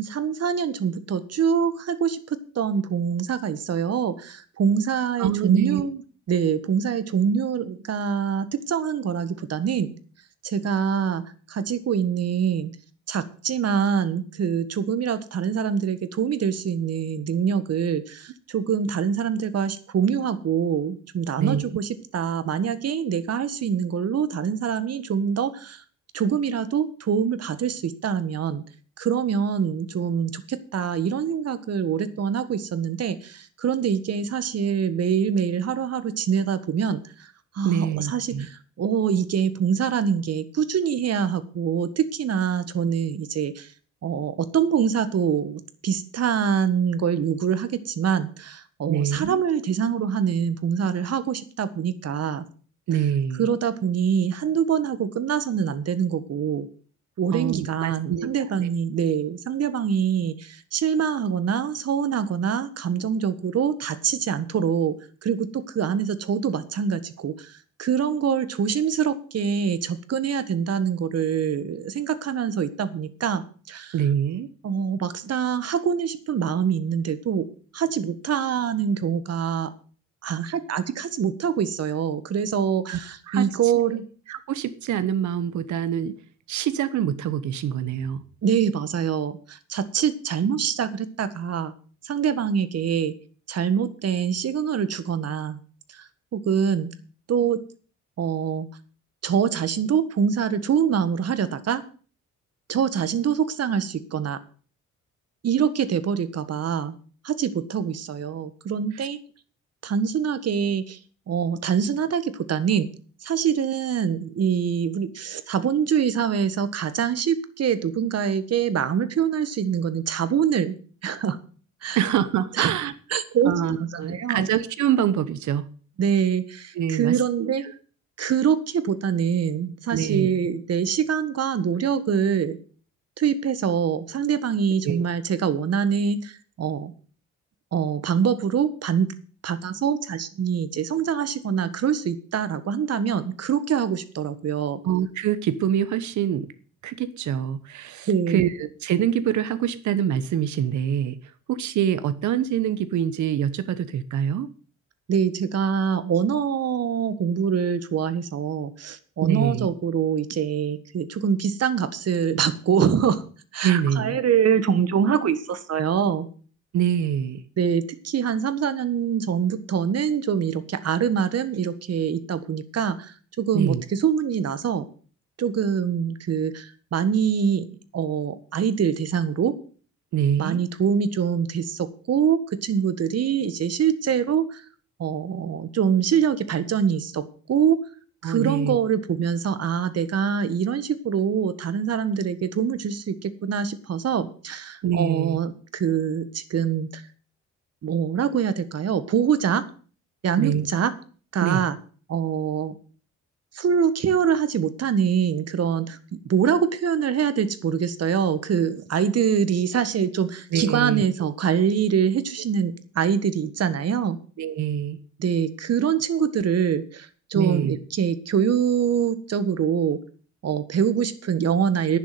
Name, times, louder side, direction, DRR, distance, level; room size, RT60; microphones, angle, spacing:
voice 1, 0.0-2.2 2.5-6.0 6.3-9.9 10.4-11.2 11.5-12.7 13.1-25.8 26.1-28.6 29.0-37.0 37.5-43.7 44.0-52.4 53.4-56.7 57.2-64.9 65.2-67.5 67.8-73.4 73.7-73.9 74.6-77.5 77.7-79.7 80.2-84.0 88.4-91.7 92.0-93.1 93.5-95.6 95.9-96.0 96.3-96.9 97.3-97.6 98.2-98.7 99.2-101.8 102.7-104.4 105.4-106.9 107.2-109.2 109.8-111.0 111.3-112.9 113.2-120.8 121.0-121.4 121.8-122.0 122.5-122.7 123.1-123.5 123.8-124.5 126.0-127.6 128.2-132.6 133.2-136.9 137.7-139.1 139.4-144.8 148.1-148.5 155.1-163.2 163.5-166.3 167.6-174.8 175.4-179.5 180.4-184.6 185.0-187.2 187.5-187.8 188.2-197.0 197.8-199.6 200.2-200.9 201.3-201.7 202.1-202.7 203.5-206.0 206.3-214.2 215.2-220.0 220.4-222.0, right 7 dB, 55° right, 12 dB, 1.6 m, -24 dB
voice 2, 5.2-5.9 21.4-21.7 37.6-38.5 48.9-49.4 52.9-53.5 57.3-58.3 58.6-58.7 73.9-74.5 82.9-83.0 83.3-83.5 83.9-84.0 84.3-86.1 86.5-88.2 108.9-109.1 121.9-122.9 123.4-125.7 126.7-127.5 129.9-130.3 134.8-135.0 144.8-146.5 146.8-151.2 151.5-154.5 159.2-159.7 163.6-164.2 166.7-167.4 173.5-173.8 180.1-180.6 188.2-188.8 194.8-195.4 200.4-200.7 201.4-201.6 210.5-211.1 214.4-215.0 217.3-217.8, right 10 dB, 70° right, 13 dB, 1.1 m, -25 dB
10.5 x 7.4 x 9.2 m, 0.41 s
cardioid pair, 90°, 30 cm